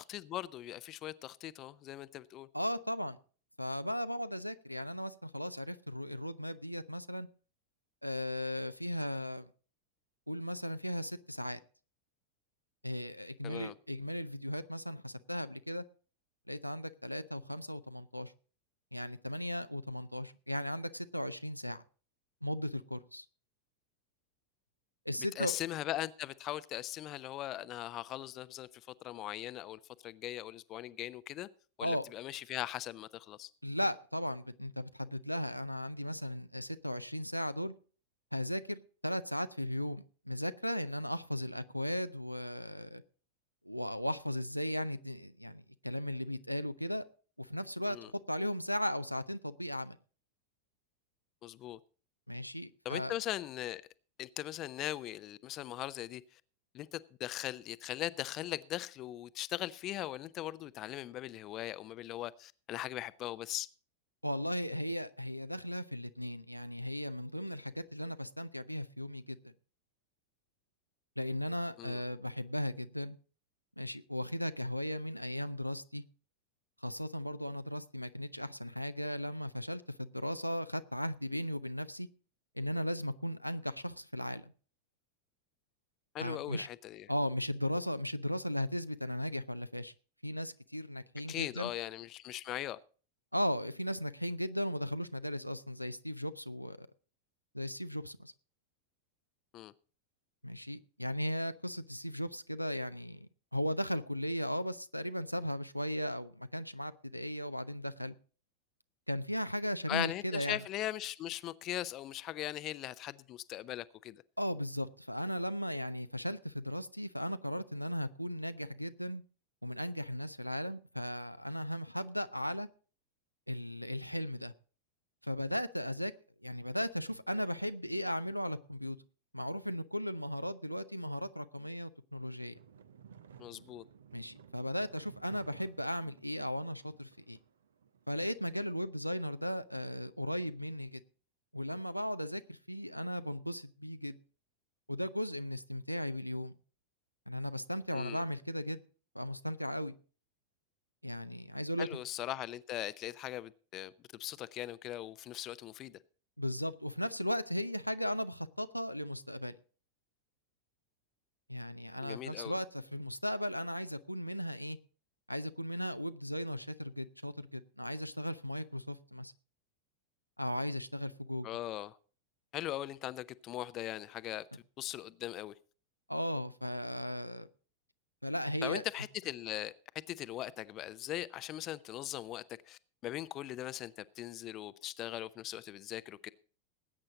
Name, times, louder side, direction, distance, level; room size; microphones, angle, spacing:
voice 1, 0.0-2.5 13.4-13.7 25.4-28.7 29.0-31.5 31.8-33.5 47.9-48.1 51.4-51.8 52.8-53.8 54.2-56.4 56.7-63.7 71.8-72.0 86.1-87.1 91.3-92.8 99.5-99.7 109.9-114.2 133.4-133.8 147.9-148.2 151.8-153.9 154.2-156.0 162.0-162.6 171.4-172.0 172.5-174.4 174.8-175.5 178.6-179.7 180.1-186.3, left 14 dB, 35° left, 0.6 m, -40 dB
voice 2, 2.5-3.2 3.6-7.3 8.0-9.5 10.3-11.6 12.8-15.8 16.5-18.3 18.9-21.8 22.4-23.2 25.1-25.5 31.8-32.1 33.6-37.7 38.3-43.0 43.7-47.0 47.4-50.0 52.3-53.1 64.2-69.5 71.2-73.2 73.8-76.0 76.8-82.1 82.6-84.5 86.2-86.7 87.1-89.9 90.2-91.7 93.3-96.9 97.5-98.3 100.4-108.2 109.1-110.6 114.4-119.2 119.6-122.7 123.5-124.5 125.2-126.1 126.4-129.0 129.3-132.6 134.1-137.4 138.1-141.0 141.5-144.2 144.9-146.6 147.3-148.8 149.1-149.9 151.0-152.0 156.4-159.6 161.5-164.8 165.3-169.3 170.4-171.5 176.1-177.5 178.2-178.8, equal, 90° left, 0.5 m, -36 dB
sound 1, 132.5-138.1, right 8 dB, 65° right, 0.7 m, -57 dB
19.5 x 8.9 x 3.9 m
figure-of-eight pair, 90°, 0 cm